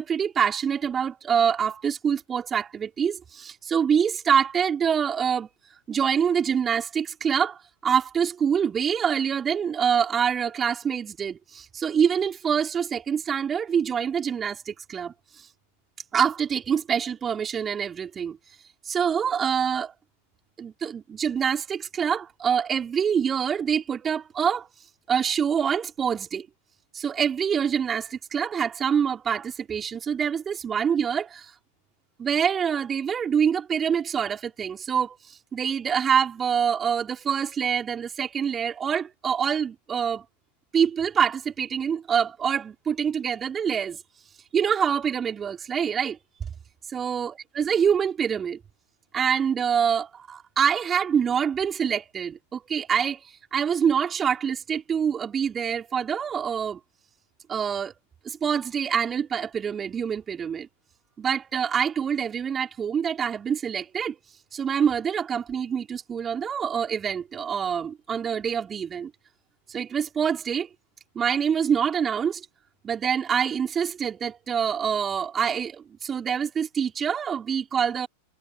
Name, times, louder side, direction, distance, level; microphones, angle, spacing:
voice 1, 0.0-5.5 5.9-15.1 16.1-18.4 18.8-19.9 20.6-24.7 25.1-26.5 26.9-31.5 32.2-40.2 40.7-44.0 44.5-46.5 46.9-47.3 47.6-48.6 49.1-53.2 53.5-56.8 57.5-57.9 58.2-60.7 61.2-64.2 64.5-69.1 69.7-70.7 71.1-72.5 72.8-78.1, right 7 dB, 20° right, 4.8 m, -25 dB
figure-of-eight pair, 90°, 0 cm